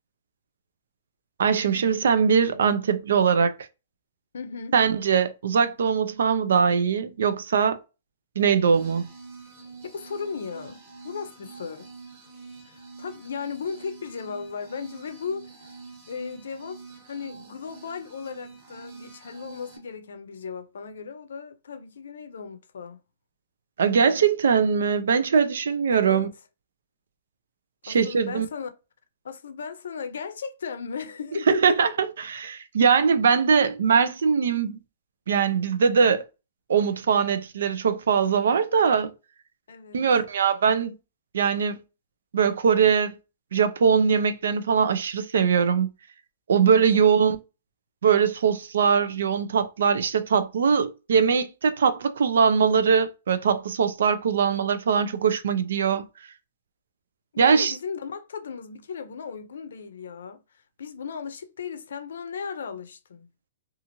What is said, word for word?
Ayşem, şimdi sen bir Antepli olarak Hı hı. sence Uzak Doğu mutfağı mı daha iyi yoksa Güneydoğu mu? Ya bu soru mu ya? Bu nasıl bir soru? Tabii yani bunun tek bir cevabı var bence ve bu e, cevap hani global olarak da geçerli olması gereken bir cevap bana göre. O da tabii ki Güneydoğu mutfağı. A, gerçekten mi? Ben hiç öyle düşünmüyorum. Evet. Asıl ben Şaşırdım. sana asıl ben sana gerçekten mi? Yani ben de Mersinliyim. Yani bizde de o mutfağın etkileri çok fazla var da Evet. bilmiyorum ya, ben yani böyle Kore, Japon yemeklerini falan aşırı seviyorum. O böyle yoğun, böyle soslar, yoğun tatlar, işte tatlı yemekte tatlı kullanmaları, böyle tatlı soslar kullanmaları falan çok hoşuma gidiyor. Yani Yani ş- bizim damak tadımız bir kere buna uygun değil ya. Biz buna alışık değiliz. Sen buna ne ara alıştın?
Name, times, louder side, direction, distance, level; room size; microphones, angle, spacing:
voice 1, 1.4-3.5 4.7-7.8 8.4-9.1 23.8-26.3 27.8-28.5 31.5-34.8 35.3-36.2 36.7-39.1 39.9-40.9 41.3-41.8 42.3-43.2 43.5-45.9 46.5-47.4 48.0-56.1 57.4-57.7, right 6 dB, 80° right, 0.4 m, -21 dB
voice 2, 4.3-4.7 9.8-11.9 12.7-15.7 16.1-23.0 25.9-26.3 27.9-28.7 29.2-31.8 39.7-40.0 46.7-47.4 57.3-60.4 60.8-63.3, left 6 dB, 85° left, 0.5 m, -36 dB
sound 1, 8.7-19.8, right 4 dB, 35° right, 0.9 m, -46 dB
2.6 x 2.4 x 2.8 m
hypercardioid pair, 165°, 0 cm